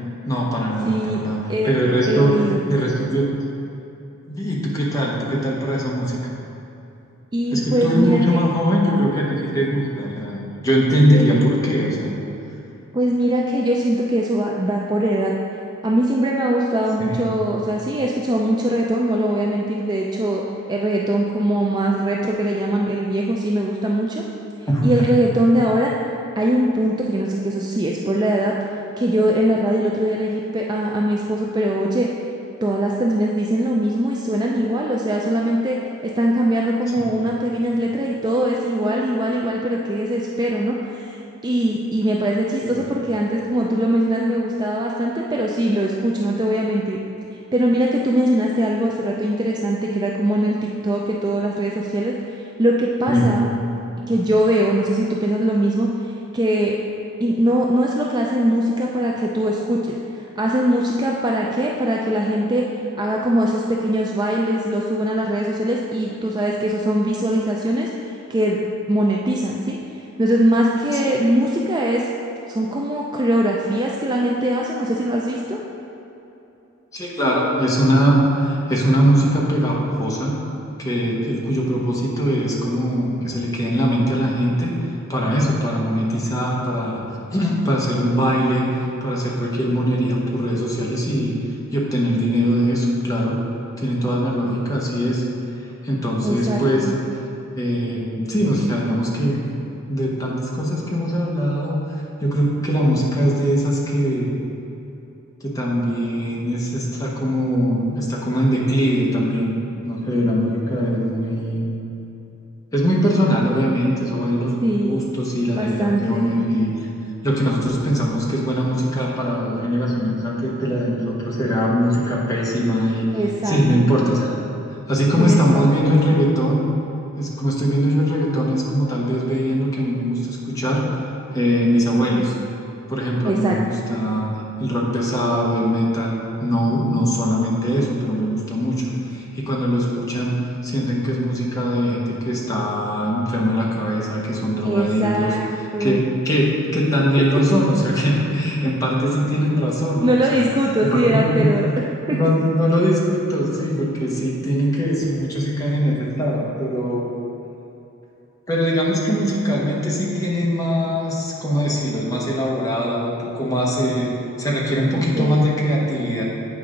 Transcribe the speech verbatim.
No, para nada, para Sí, nada. Pero el el, resto, el el, resto yo, ¿y tú qué tal? ¿Tú qué tal para esa música? Es y que tú pues eres mira mucho más que, joven, yo creo que a ti sí te gusta, o sea, yo entendería por qué, o sea, pues mira que yo siento que eso va, va por edad. A mí siempre me ha gustado sí, mucho, o sea, sí, he escuchado mucho reggaetón, no lo voy a mentir. De hecho, el reggaetón como más retro que le llaman el viejo, sí me gusta mucho. Y el reggaetón de ahora, hay un punto que yo no sé si eso sí es por la edad, que yo en la radio el otro día le dije pe- a, a mi esposo, pero oye, todas las canciones dicen lo mismo y suenan igual, o sea, solamente están cambiando como sí, unas pequeñas letras y todo es igual, igual, igual, pero qué desespero, ¿no? Y, y me parece chistoso porque antes, como tú lo mencionas, me gustaba bastante, pero sí, lo escucho, no te voy a mentir. Pero mira que tú mencionaste algo hace rato interesante, que era como en el TikTok, que todas las redes sociales. Lo que sí, pasa, que yo veo, no sé si tú piensas lo mismo, que y no, no es lo que hacen música para que tú escuches. Hacen música para qué, para que la gente haga como esos pequeños bailes, los suban a las redes sociales y tú sabes que esos son visualizaciones que monetizan, ¿sí? Entonces, más que sí. música es, son como coreografías que la gente hace, no sé si lo has visto. Sí, claro, es una, es una música pegajosa que, que- cuyo propósito es como que se le quede en la mente a la gente para eso, para monetizar, para, para hacer un baile, para hacer cualquier monería por redes sociales y, y obtener dinero de eso, claro, tiene toda la lógica, así es. Entonces, pues, Exacto. eh, sí, o sea, digamos que de tantas cosas que hemos hablado, yo creo que la música es de esas que que también es, está como, está como en declive también. No sé, la música es muy, es muy personal, obviamente, eso va en los Sí, gustos y las bastante. generaciones y lo que nosotros pensamos que es buena música para dos generaciones antes de la de nosotros era música pésima y sí, no Exacto. importa, o sea, así como Tienes toda estamos la viendo el razón. reggaetón, es como estoy viendo yo el reggaetón, es como tal vez veían lo que a mí me gusta escuchar eh, mis abuelos. Por ejemplo, a mí me Exacto. gusta el rock pesado, el metal, no, no solamente eso, pero me gusta mucho. Y cuando lo escuchan, sienten que es música de gente que está enferma de la cabeza, que son drogadictos, Exacto. que, que, que también lo son, o sea que en parte sí tienen razón, ¿no? No O lo sea, discuto, no, sí, era, no, pero no, no lo discuto, sí, porque sí tienen que, sí, muchos sí caen en ese estado, pero, pero digamos que musicalmente sí tienen más, ¿cómo decirlo? Es más elaborada, un poco más, eh, se requiere un poquito más ok. de creatividad.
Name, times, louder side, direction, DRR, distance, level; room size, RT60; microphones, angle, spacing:
voice 1, 0.3-3.3 4.3-6.2 7.5-12.1 17.0-17.2 24.7-24.9 37.0-37.1 42.6-42.9 53.1-53.3 71.0-71.3 76.9-80.4 80.8-84.8 85.1-87.1 87.3-88.7 89.0-91.3 91.7-93.4 93.8-95.2 95.8-96.9 97.6-99.5 99.9-101.8 102.2-104.3 105.4-111.7 112.7-116.7 117.2-123.1 123.4-124.4 124.9-126.7 127.2-130.8 131.3-132.4 132.9-134.3 134.6-136.1 136.4-145.4 145.8-150.5 150.8-151.5 152.1-157.1 158.5-166.2, equal, 15° left, -4 dB, 0.9 m, -21 dB
voice 2, 0.8-1.2 1.5-1.7 2.1-2.6 7.3-8.4 11.1-11.4 12.9-15.3 15.8-20.4 20.7-24.2 24.8-25.9 26.4-28.5 29.0-32.1 32.6-35.8 36.2-41.2 41.4-47.0 47.5-53.5 54.1-55.9 56.3-56.8 57.2-60.0 60.4-62.7 63.0-67.9 68.3-68.6 68.9-69.8 70.2-72.1 72.5-75.6 96.2-96.9 114.6-115.0 115.5-116.3 123.1-123.9 125.2-125.7 133.2-133.6 144.6-145.4 145.7-146.0 148.6-148.7 150.0-151.7 152.1-152.2 164.9-165.4, right 1 dB, 20° right, -2 dB, 0.3 m, -21 dB
8.4 x 4.7 x 3.8 m, 2.9 s
head